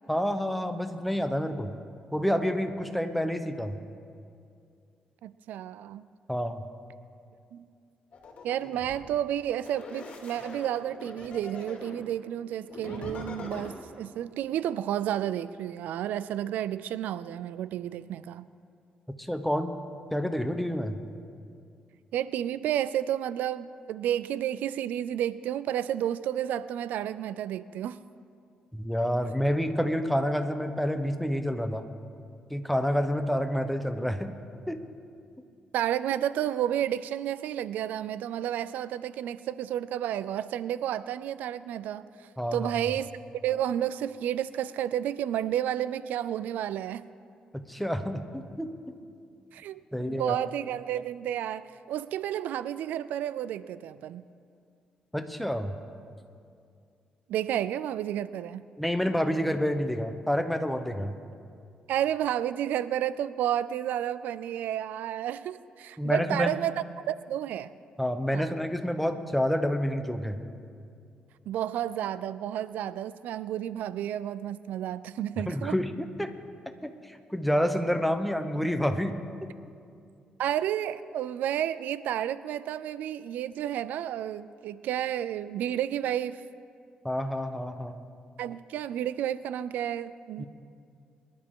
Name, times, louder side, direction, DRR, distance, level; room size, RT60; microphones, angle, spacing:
voice 1, 0.1-1.7 2.1-3.8 6.3-6.6 19.2-19.7 20.1-21.0 28.7-31.9 32.5-34.4 34.7-34.8 42.4-42.7 47.5-48.7 49.9-50.4 55.1-55.7 58.8-61.2 66.0-66.5 68.0-70.4 75.5-76.3 76.8-79.5 87.0-88.0 90.4-90.5, equal, ahead, 7 dB, 0.8 m, -28 dB
voice 2, 5.2-6.0 7.5-7.7 8.4-18.4 22.1-28.0 35.7-42.1 42.5-43.1 43.4-47.0 49.5-54.2 57.3-58.6 61.9-67.7 68.3-68.6 71.5-75.8 80.4-86.4 88.4-90.4, right 11 dB, 90° right, 16 dB, 0.3 m, -31 dB
sound 1, 8.1-9.0 9.6-12.0 12.7-13.7, left 3 dB, 55° left, 2.6 m, -42 dB
23.0 x 11.0 x 3.7 m, 2.4 s
cardioid pair, 125°, 3 cm